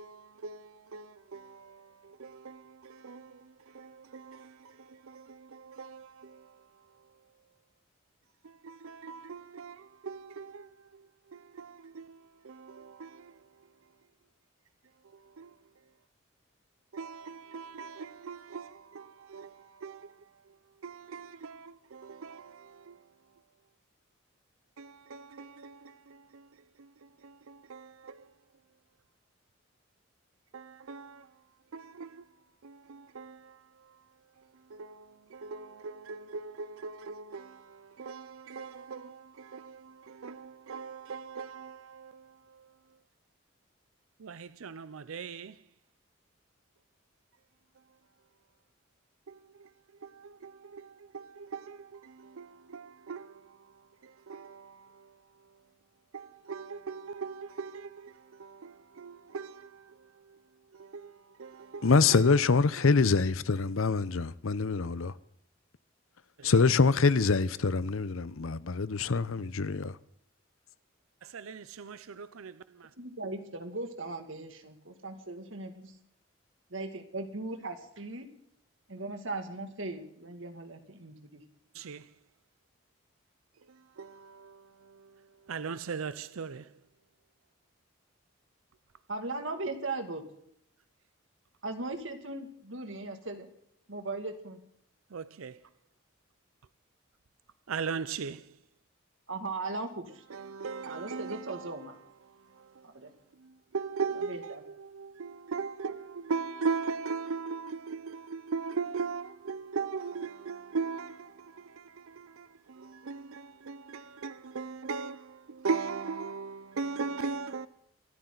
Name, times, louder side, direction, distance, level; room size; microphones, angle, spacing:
voice 1, 0.0-3.4 3.7-6.5 8.4-10.7 11.3-12.2 12.4-13.3 15.4-15.5 16.9-20.1 20.8-23.0 24.8-26.4 27.2-28.2 30.5-31.3 31.7-32.2 32.6-33.6 34.7-42.3 44.2-45.5 49.3-49.4 50.0-53.5 54.0-55.1 56.1-59.9 60.7-61.1 61.4-61.9 66.4-66.5 71.2-72.9 81.7-82.0 84.0-85.1 85.5-86.7 95.1-95.6 97.7-98.4 100.3-101.8 103.7-117.7, right 5 dB, 90° right, 0.6 m, -39 dB
voice 2, 61.8-65.1 66.4-70.0, left 4 dB, 80° left, 0.7 m, -25 dB
voice 3, 73.0-75.9 76.7-78.3 78.9-81.4 89.1-90.2 91.6-93.5 93.9-94.6 99.3-100.1 100.9-102.0 102.8-103.1 104.3-104.6, right 2 dB, 70° right, 2.3 m, -38 dB
24.5 x 13.5 x 4.0 m
head